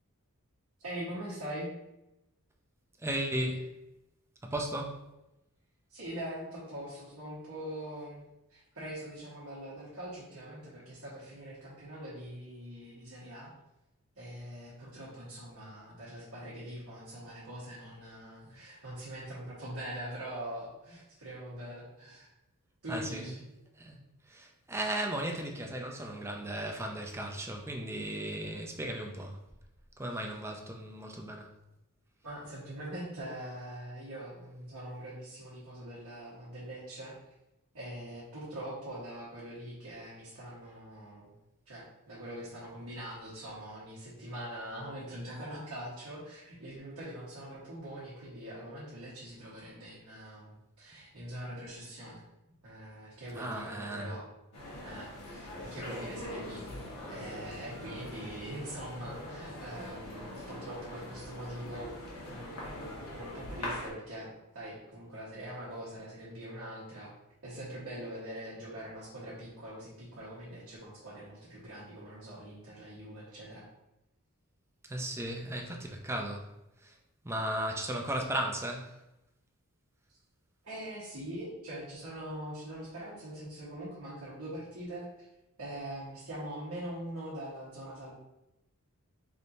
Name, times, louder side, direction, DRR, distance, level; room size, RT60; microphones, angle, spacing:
voice 1, 0.8-1.7 5.9-8.2 8.5-13.5 14.2-22.3 22.8-23.3 32.2-37.1 37.7-41.3 41.7-52.2 52.6-54.2 54.8-56.6 57.1-61.9 62.3-67.1 67.4-73.6 80.6-85.3 85.6-88.1, right 1 dB, 70° right, -10 dB, 1.2 m, -43 dB
voice 2, 3.0-3.7 4.5-5.0 22.9-23.4 23.8-24.0 24.3-29.4 30.0-31.5 53.3-54.2 74.9-76.5 76.8-77.0 77.2-79.0, right 1 dB, 10° right, 2 dB, 0.5 m, -36 dB
sound 1, 54.5-63.9, left 1 dB, 70° left, 1.1 m, -42 dB
4.2 x 3.5 x 2.6 m, 0.92 s
head